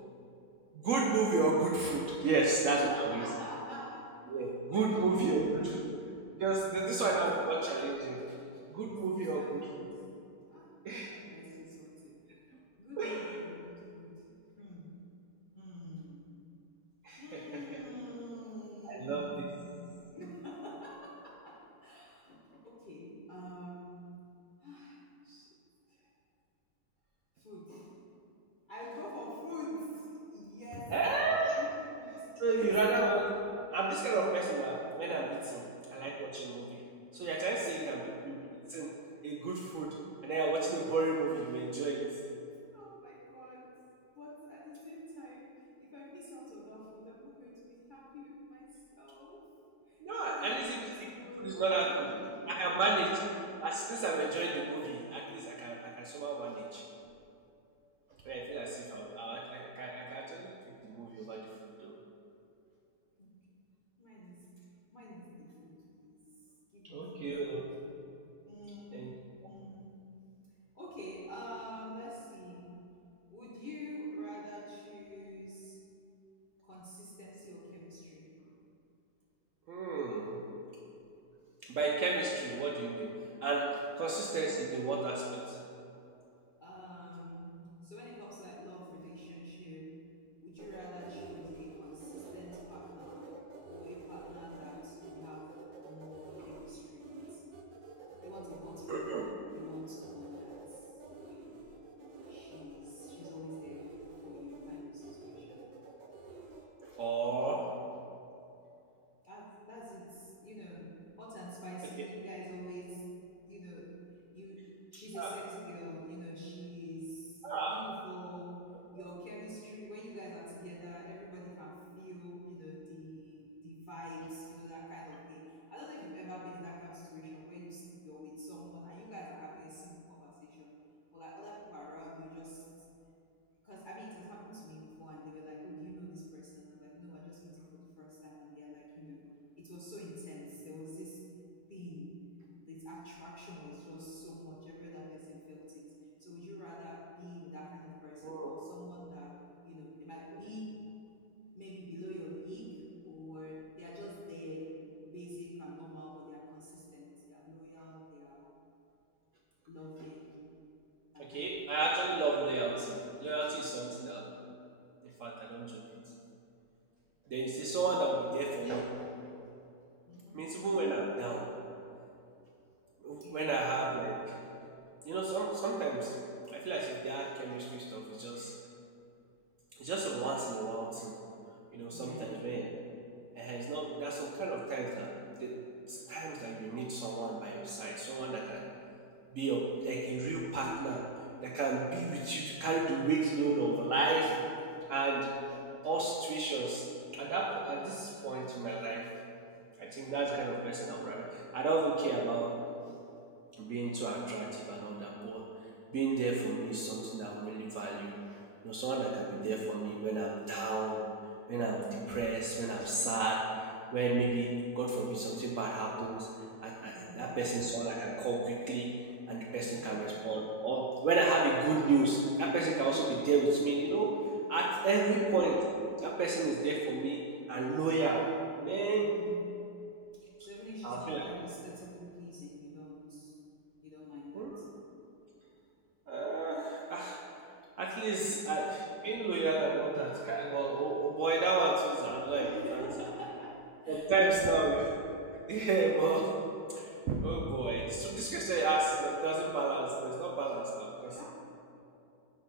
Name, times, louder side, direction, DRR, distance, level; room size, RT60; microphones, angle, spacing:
voice 1, 0.7-3.2 4.3-5.8 6.4-8.2 8.7-9.7 10.8-11.1 13.0-13.4 17.0-17.4 17.7-17.8 18.9-19.3 30.9-31.6 32.4-33.3 33.7-35.6 35.9-36.8 37.1-38.0 38.7-38.9 39.2-40.0 40.2-42.2 50.0-50.9 51.4-52.1 52.5-53.1 53.6-56.8 58.3-60.5 60.8-61.4 61.8-61.9 66.8-67.6 68.9-69.1 79.7-80.4 81.6-83.1 83.4-85.6 98.9-99.2 106.8-107.6 115.1-115.3 117.4-117.8 148.2-148.5 161.2-164.2 165.2-165.8 167.3-169.1 170.3-171.4 173.0-174.4 175.0-176.2 176.5-178.5 179.8-181.1 181.7-182.6 183.3-185.1 185.4-185.5 185.9-188.6 189.3-191.0 191.4-194.4 194.9-196.9 197.1-199.1 199.8-202.6 203.6-208.3 208.6-211.0 211.5-216.3 216.6-218.9 219.3-225.6 226.0-227.2 227.5-228.3 228.6-229.1 230.8-231.3 234.3-234.5 236.1-237.4 237.8-242.8 243.9-244.9 245.5-246.3 246.7-251.2, right 3 dB, 70° right, -1 dB, 0.8 m, -32 dB
voice 2, 2.1-4.3 4.7-6.1 6.5-7.2 8.8-10.0 10.5-10.8 11.1-12.2 12.8-14.3 14.6-15.0 15.5-16.3 17.1-24.1 24.6-25.5 25.9-26.1 27.4-27.9 28.7-31.0 31.5-32.8 35.3-35.6 37.4-38.4 42.7-43.8 44.1-49.5 49.9-52.8 53.1-53.2 59.9-60.1 63.2-63.3 64.0-64.5 64.9-66.2 66.7-68.0 68.5-69.1 69.5-70.0 70.7-72.8 73.3-75.8 76.6-78.5 80.5-80.6 86.6-90.0 90.4-93.3 93.7-97.4 98.2-100.9 101.2-101.6 102.3-105.7 109.2-113.1 113.5-114.0 114.3-117.4 117.7-130.7 131.1-132.7 133.6-139.2 139.6-141.3 141.7-142.2 142.7-145.8 146.2-150.9 151.5-158.5 159.7-160.5 161.1-161.8 167.9-168.0 170.1-170.6 173.2-173.6 181.9-182.6 190.3-190.4 216.9-217.4 219.6-220.0 224.9-225.3 229.1-229.6 230.1-233.4 233.8-234.7 238.1-238.4 242.3-244.6 251.0-251.2, equal, 45° left, -5 dB, 0.7 m, -47 dB
sound 1, 90.6-106.6, right 3 dB, 85° right, 1.4 m, -50 dB
9.7 x 4.1 x 4.0 m, 2.7 s
omnidirectional pair, 1.9 m